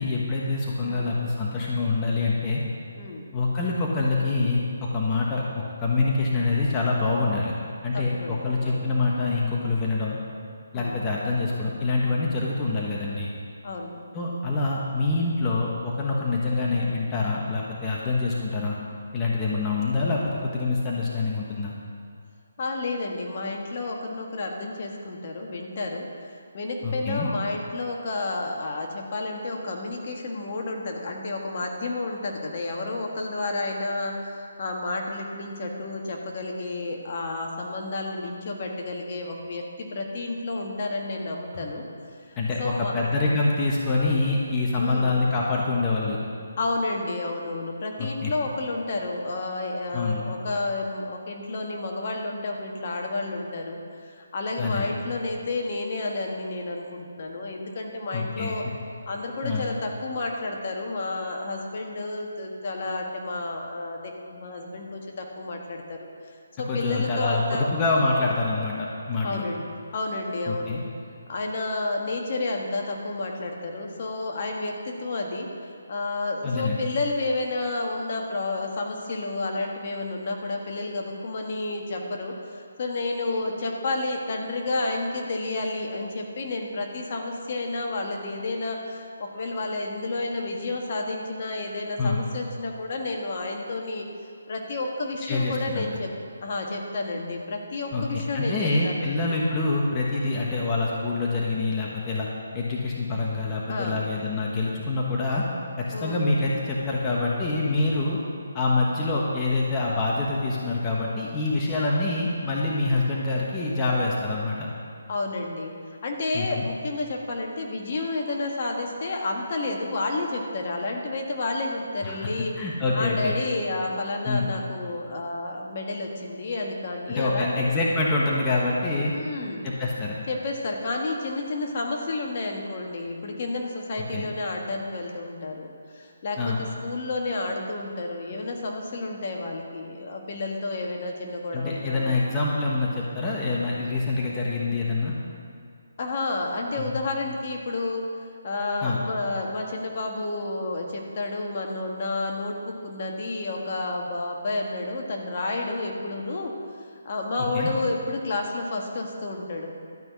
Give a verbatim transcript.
ఎప్పుడైతే సుఖంగా లేకపోతే సంతోషంగా ఉండాలి అంటే, హ్మ్. ఒకళ్ళకొకళ్ళకి ఒక మాట, ఒక కమ్యూనికేషన్ అనేది చాలా బాగుండాలి. అంటే తప్పకుండా. ఒకళ్ళు అవును. చెప్పిన మాట ఇంకొకళ్ళు వినడం, హ్మ్. లేకపోతే అర్థం చేసుకోవడం ఇలాంటివన్నీ జరుగుతూ ఉండాలి గదండీ! అవును. సో, అలా మీ ఇంట్లో ఒకరినొకరు నిజంగానే వింటారా? లేకపోతే అర్థం చేసుకుంటారా? ఇలాంటిదేమన్నా ఉందా? లేకపోతే కొద్దిగా మిస్‌అండర్‌స్టాండింగ్ ఉంటుందా? ఆ! లేదండి. మా ఇంట్లో ఒకరినొకరు అర్థం చేసుకుంటారు, వింటారు. ఓకే. వినకపోయినా మా ఇంట్లో ఒక ఆహ్, చెప్పాలంటే ఒక కమ్యూనికేషన్ మోడ్ ఉంటది. అంటే ఒక మాధ్యమం ఉంటది కదా! ఎవరో ఒకళ్ళ ద్వారా అయినా ఆహ్, మాటలు ఇటు నుంచి అటు చెప్పగలిగే, ఆ సంబంధాలను నించోబెట్టగలిగే ఒక వ్యక్తి ప్రతి ఇంట్లో ఉంటారని నేను నమ్ముతాను. అంటే సో, ఒక మా పెద్దరికం తీసుకొని ఈ హ్మ్. సంబంధాలని కాపాడుతూ ఉండేవాళ్ళు. అవునండి. అవునవును. ప్రతి ఓకే. ఇంట్లో ఒకళ్ళుంటారు. ఆహ్, ఆహ్, అవును. ఒక హ్మ్, ఒక ఇంట్లోని మగవాళ్ళుంటే, ఒక ఇంట్లో ఆడవాళ్ళుంటారు. అలాగే మా అదే. ఇంట్లోనైతే నేనే అని అని నేననుకుంటున్నాను. ఎందుకంటే మా ఓకే. ఇంట్లో అందరూ కూడా ఆ! చాలా తక్కువ మాట్లాడతారు. మా హస్బెండ్ త చాలా అంటే మా ఆహ్, అదే మా హస్బెండ్ కొంచెం తక్కువ మాట్లాడతారు. సో, కొంచెం పిల్లలతో చాలా అంతా పొదుపుగా మాట్లాడతారనమాట మాటలు. అవునండి. అవునండి. అవును. ఓకే. ఆయన నేచరే అంత తక్కువ మాట్లాడతారు. సో, ఆయన వ్యక్తిత్వం అది. ఆహ్, సో, అదేనండి. పిల్లలవేవైనా ఉన్న ప్రా సమస్యలు అలాంటివేమన్నా ఉన్నా కూడా పిల్లలు గబుక్కుమని చెప్పరు. సో, నేను చెప్పాలి తండ్రిగా ఆయనకి తెలియాలి అని చెప్పి నేను ప్రతి సమస్య అయినా వాళ్ళది ఏదైనా ఒకవేళ వాళ్ళ ఎందులో అయినా విజయం సాధించినా, ఏదైనా ఆ! సమస్యొచ్చినా కూడా నేను ఆయనతోని ప్రతి ఒక్క విషయం షేర్ కూడా నేను చేసుకుంటారు. చెప్ అహా! చెప్తానండి. ప్రతి ఒక్క ఓకే. విషయం అంటే నేను చెప్తాను. పిల్లలు ఇప్పుడు ప్రతీదీ అంటే వాళ్ళ స్కూల్‌లో జరిగినియి, లేపోతే ఇలా ఎడ్యుకేషన్ పరంగా, లేపోతే ఆ! ఇలాగ ఏదన్నా గెలుచుకున్నా కూడా ఖచ్చితంగా హ్మ్. మీకైతే చెప్తారు కాబట్టి, మీరు ఆ మధ్యలో ఏదైతే ఆ బాధ్యత తీసుకున్నారు కాబట్టి, ఈ విషయాలన్నీ మళ్ళీ మీ హస్బెండ్ గారికి జారవేస్తారనమాట. అవునండి. అంటే హుహు. ముఖ్యంగా చెప్పాలంటే విజయం ఏదైనా సాధిస్తే అంత లేదు. వాళ్ళే చెప్తారు. అలాంటివైతే వాళ్ళే చెప్తారెళ్లి, "ఆ! ఓకే. ఓకే. డాడీ ఆహ్, ఫలానా హ్మ్. నాకు ఆహ్, మెడలొచ్చింది" అని కానీ అంటే ఒక అలాంటివి ఎక్సైట్‌మెంట్ ఉంటుంది గాబట్టి హ్మ్. చెప్పేస్తారు. చెప్పేస్తారు. కానీ చిన్న చిన్న సమస్యలున్నాయనుకోండి, ఇప్పుడు కిందన ఓకే. సొసైటీలోనే ఆడడానికి వెళ్తూ ఉంటారు. ఆ! లేకపోతే స్కూల్లోనే ఆడుతూ ఉంటారు. ఏమైనా సమస్యలుంటాయి వాళ్ళకి. ఆహ్, పిల్లలతో ఏవైనా చిన్న అంటే గొడవలు ఏదన్నా కానీ ఎగ్జాంపుల్ ఏమన్నా చెప్తారా? ఏమన్నా రీసెంట్‌గా జరిగింది ఏదన్నా? అహా! అంటే హ్మ్. ఉదాహరణకి ఇప్పుడు ఆహ్, ఆ! మా మా చిన్న బాబు చెప్తాడు. మా నో నా నోట్‌బుక్ ఉన్నది. ఒక బ అబ్బాయి అన్నాడు. తను రాయడు ఎప్పుడూను. ఆహ్, మా ఓకే. వోడు ఎప్పుడు క్లాస్‌లో ఫస్ట్ వస్తూ ఉంటాడు.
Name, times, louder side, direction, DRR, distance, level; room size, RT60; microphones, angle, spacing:
voice 1, 0.0-2.6 3.3-4.6 4.9-7.5 7.8-10.2 10.7-13.3 14.1-18.8 19.1-21.7 26.8-27.3 41.5-41.7 42.4-46.2 48.0-48.3 49.9-50.2 54.6-54.9 58.1-58.6 59.4-59.7 66.7-69.4 70.5-70.8 76.4-76.8 92.0-92.2 95.3-95.9 97.9-102.3 102.5-105.4 105.8-108.2 108.5-114.7 116.3-116.6 122.0-122.3 122.6-123.3 124.3-124.5 127.1-129.1 129.6-130.2 134.0-134.3 136.4-136.6 141.5-145.1 146.8-146.9 148.8-149.0 157.5-157.7, left 3 dB, 20° left, -4 dB, 1.2 m, -25 dB
voice 2, 3.0-3.3 7.9-8.9 10.7-11.0 13.6-14.0 22.6-26.1 26.5-41.8 42.3-42.9 44.7-45.1 46.6-53.8 54.1-58.6 59.1-66.1 66.6-67.7 69.2-69.6 69.9-70.8 71.3-75.5 75.9-94.0 94.5-96.1 96.4-99.1 103.7-104.0 105.9-106.3 115.1-115.7 116.0-122.5 122.9-127.7 129.1-129.7 130.3-142.2 146.0-148.0 148.4-156.5 157.0-159.7, left 2 dB, 45° left, 1 dB, 1.5 m, -30 dB
12.0 x 5.8 x 8.3 m, 2.2 s
hypercardioid pair, 160°, 0 cm